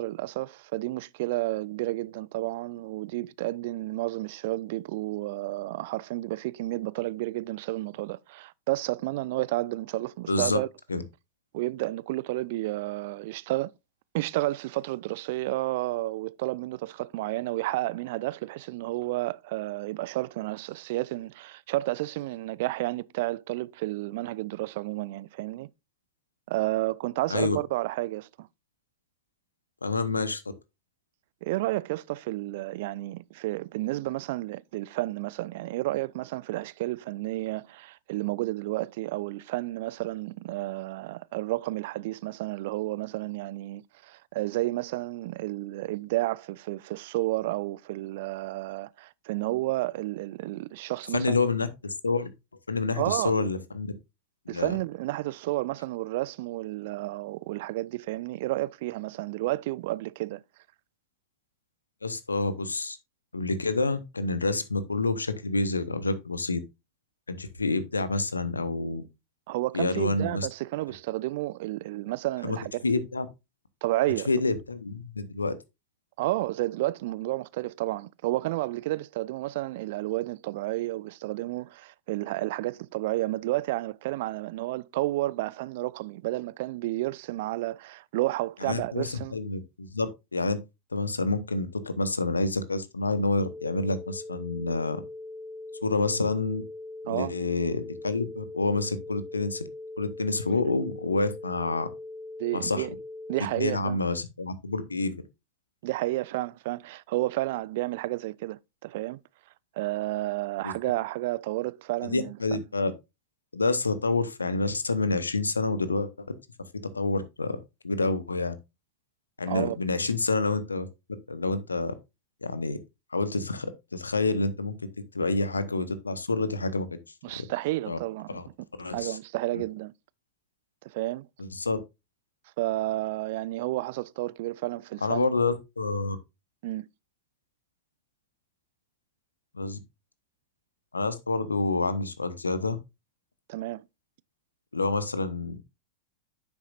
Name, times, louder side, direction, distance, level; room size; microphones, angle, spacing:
voice 1, 0.0-10.7 11.5-13.7 14.1-25.7 26.5-28.5 31.4-51.4 53.0-53.4 54.5-60.4 69.5-72.8 73.8-74.3 76.2-89.4 97.1-97.3 102.4-102.9 103.3-104.0 105.8-109.2 109.8-112.6 119.5-119.8 127.2-129.9 130.8-131.3 132.6-135.4 136.6-136.9 143.5-143.8, right 18 dB, 50° right, 0.3 m, -31 dB
voice 2, 10.3-10.6 10.9-11.0 27.3-27.6 29.8-30.4 51.1-52.3 52.7-53.9 54.5-54.7 62.0-63.0 63.3-66.6 67.3-69.0 69.7-70.5 72.4-72.6 72.8-73.3 74.3-75.5 88.6-90.6 90.9-95.0 95.8-96.6 97.0-99.6 100.0-101.9 102.5-102.9 103.5-105.1 110.6-110.7 112.0-112.9 113.5-116.1 116.9-117.6 117.8-118.6 119.4-120.9 121.3-121.9 122.4-122.8 123.1-124.7 125.1-126.9 127.3-127.5 127.9-128.0 128.3-128.4 128.8-129.2 131.4-131.8 135.0-136.2 139.5-139.8 140.9-142.8 144.7-145.6, left 3 dB, 80° left, 0.9 m, -28 dB
sound 1, 93.4-103.4, left 2 dB, 15° right, 1.9 m, -41 dB
9.6 x 7.2 x 2.5 m
figure-of-eight pair, 90°, 0 cm